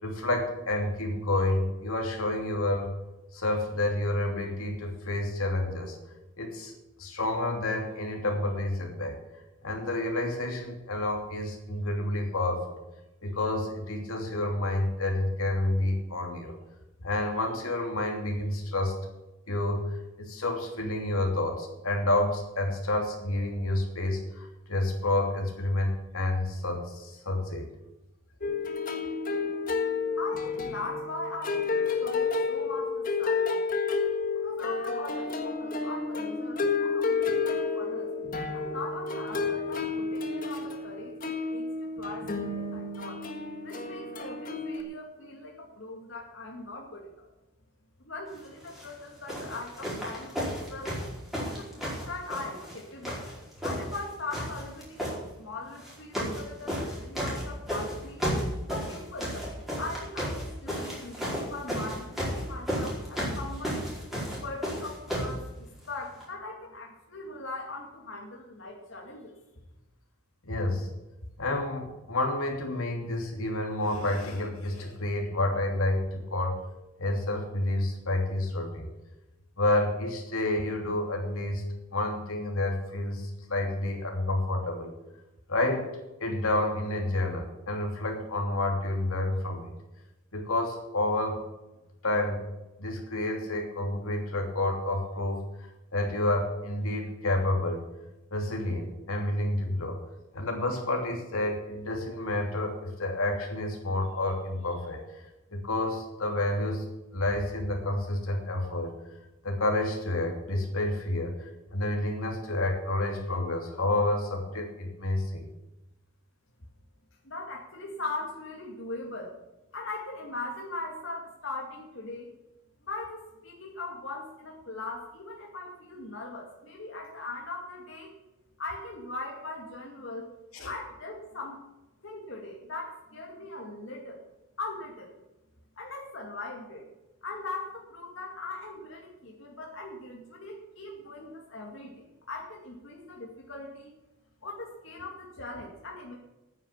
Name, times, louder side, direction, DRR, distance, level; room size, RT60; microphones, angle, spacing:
voice 1, 0.0-2.9 3.3-6.0 6.4-6.7 7.0-9.2 9.6-12.7 13.2-16.5 17.0-18.9 19.5-27.7 28.4-28.5 70.4-70.9 71.4-76.6 77.0-78.9 79.6-81.6 81.9-84.9 85.5-85.9 86.2-89.7 90.3-91.4 92.0-92.4 92.8-97.8 98.3-100.0 100.3-105.2 105.5-106.8 107.1-108.9 109.4-115.5 130.5-130.7 145.5-145.6, left 1 dB, 85° left, 2 dB, 2.9 m, -29 dB
sound 1, 28.4-44.8, left 4 dB, 40° left, 1.6 m, -30 dB
voice 2, 30.2-33.6 34.3-38.1 38.5-43.2 43.6-47.3 48.0-50.4 50.7-51.0 51.5-53.3 53.6-58.3 58.7-63.8 64.4-69.3 117.2-119.4 119.7-122.3 122.8-128.1 128.6-130.3 130.6-131.7 132.0-134.2 134.6-135.1 135.8-136.9 137.2-143.9 144.4-146.1, left 2 dB, 65° left, -1 dB, 2.2 m, -40 dB
sound 2, 48.6-48.9 49.3-52.8 53.0-54.0 54.3-55.2 55.8-56.4 56.7-65.4 66.2-66.3, equal, ahead, 4.7 m, -33 dB
9.7 x 9.1 x 8.8 m, 1.0 s
head